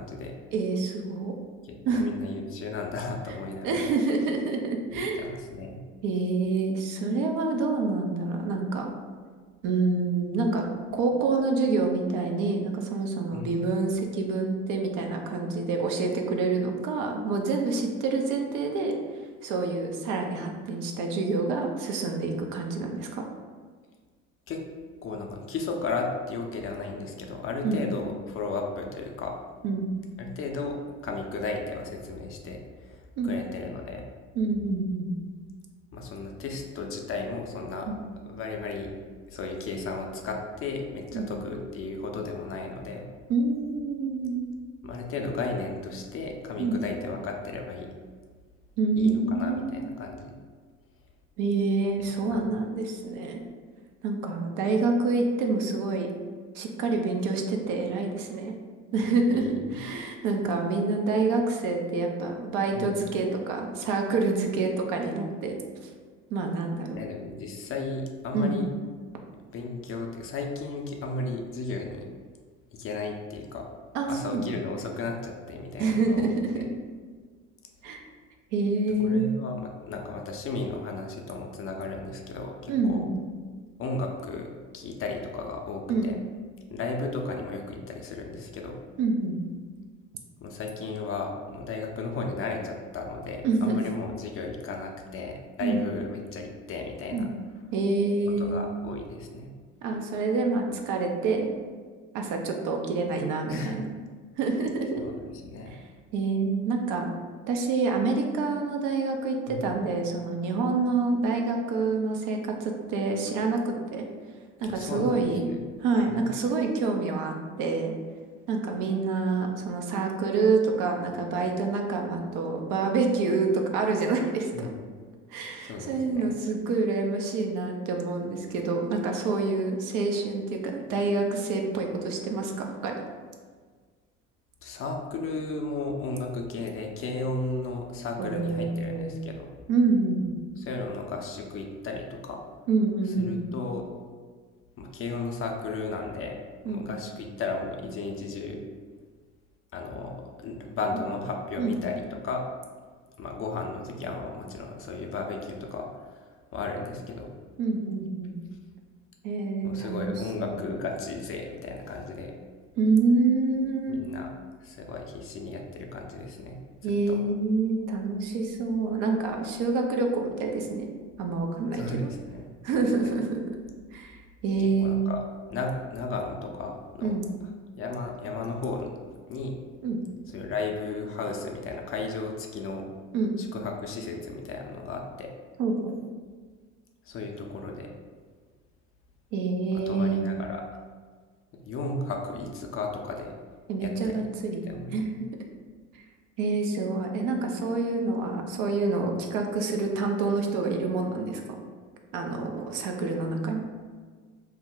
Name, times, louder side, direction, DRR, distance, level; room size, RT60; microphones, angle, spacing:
voice 1, 0.0-0.3 1.6-3.7 4.9-5.8 13.3-13.7 24.5-24.6 25.0-29.4 30.2-30.8 31.0-34.0 35.9-37.9 38.3-38.9 39.3-43.1 44.8-47.9 49.0-50.3 52.4-52.5 59.3-59.8 62.7-63.0 66.9-68.7 69.5-72.1 72.7-73.7 74.1-76.6 79.0-83.0 83.8-86.1 86.7-88.8 90.4-97.3 98.4-99.5 103.5-103.8 105.0-105.8 109.5-109.8 114.6-115.6 116.1-116.3 124.5-124.8 125.7-126.3 134.6-139.5 140.6-142.4 143.2-143.9 144.8-146.4 146.7-148.6 149.7-152.4 153.2-157.3 159.6-162.3 163.9-164.3 164.6-166.6 167.1-167.2 171.7-172.5 173.0-173.1 174.6-175.2 175.5-177.1 177.8-178.9 179.3-179.6 180.3-182.9 183.4-185.3 187.0-187.9 189.7-190.8 191.7-193.3 193.8-194.2 194.7-195.2, left 3 dB, 35° left, 2 dB, 0.5 m, -34 dB
voice 2, 0.5-1.3 1.9-2.1 3.6-5.3 6.0-8.9 9.6-10.6 10.9-18.9 19.4-23.3 27.6-27.8 29.6-29.9 33.2-33.4 34.4-35.1 37.9-38.0 41.1-41.3 43.3-44.4 46.6-46.8 48.8-49.9 51.4-53.4 54.0-56.1 56.5-58.5 58.9-65.5 65.8-65.9 66.3-67.0 68.3-68.6 73.9-74.5 75.8-76.6 77.8-78.0 78.5-79.4 82.7-83.1 85.9-86.1 89.0-89.4 93.4-93.8 95.6-95.8 97.1-97.3 97.7-98.6 99.8-101.5 102.1-103.9 104.4-105.0 105.7-105.8 106.1-107.1 107.5-114.0 114.6-115.5 115.8-117.9 118.5-124.7 125.3-133.0 138.2-139.2 139.7-140.3 142.7-143.4 146.6-146.8 151.6-151.8 157.6-158.4 159.2-160.6 162.8-164.0 166.8-170.9 171.2-172.1 172.6-173.4 173.9-175.1 177.0-177.3 179.8-180.0 183.1-183.4 185.6-186.0 189.3-190.3 193.7-194.6 194.9-195.1 195.9-196.0 196.4-201.4 202.1-203.6, right 3 dB, 60° right, 2 dB, 0.6 m, -27 dB
2.8 x 2.0 x 3.7 m, 1.5 s
hypercardioid pair, 70°, 37 cm